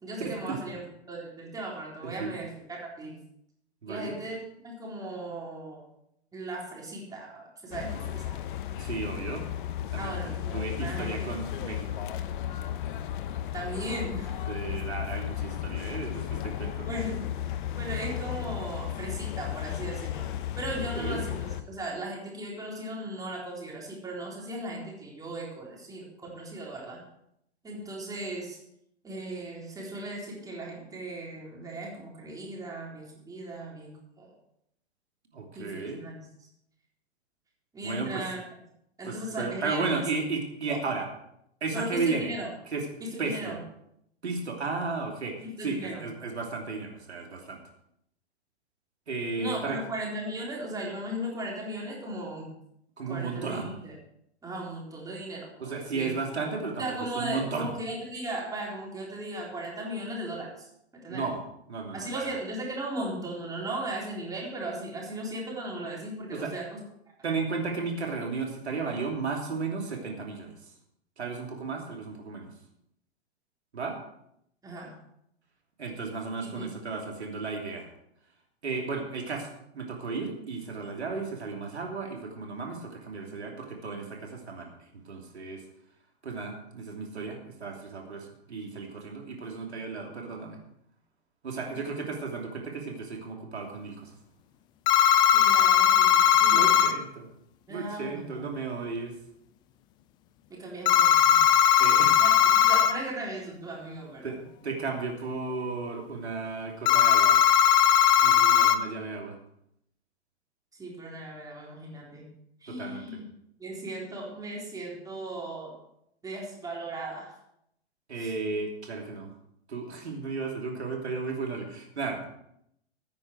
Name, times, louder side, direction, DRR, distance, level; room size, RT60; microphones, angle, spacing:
voice 1, 0.0-3.2 3.9-5.9 6.3-8.4 10.0-11.4 13.5-14.3 15.7-15.8 16.9-17.3 17.7-20.3 20.6-27.0 27.6-28.6 29.0-34.3 35.5-36.2 37.7-38.4 39.0-40.0 40.7-40.8 41.7-42.5 43.0-43.6 45.4-46.1 49.4-52.5 53.1-53.9 54.4-56.1 56.8-61.3 61.9-66.7 74.6-75.0 76.4-76.7 91.5-91.9 95.3-96.9 97.7-98.5 100.5-101.5 102.2-104.4 110.7-112.3 112.6-113.3 113.6-115.8 116.2-117.3 118.2-118.3, right 1 dB, 10° right, -3 dB, 4.0 m, -37 dB
voice 2, 2.0-2.4 3.8-4.2 8.7-9.5 9.9-10.1 10.5-12.0 14.5-16.9 20.9-21.2 35.3-36.0 37.8-38.2 39.0-41.1 41.6-42.3 42.7-42.9 43.2-43.6 44.2-47.6 49.1-49.8 53.0-53.8 55.6-56.9 57.1-57.7 61.1-61.4 61.7-62.3 66.3-66.5 67.2-70.7 71.2-72.5 73.7-74.0 75.8-77.9 78.6-85.6 86.2-90.6 91.4-94.1 96.5-97.3 97.7-99.2 101.8-102.2 104.2-107.4 108.2-109.4 112.7-113.0 118.1-119.3 119.7-122.2, right 4 dB, 70° right, 1 dB, 3.1 m, -34 dB
sound 1, 7.7-21.6, left 11 dB, 45° left, 1.0 m, -34 dB
sound 2, 94.9-96.9 100.9-102.9 106.9-108.8, left 9 dB, 15° left, 0.4 m, -19 dB
14.5 x 9.6 x 4.7 m, 0.75 s
figure-of-eight pair, 110°, 34 cm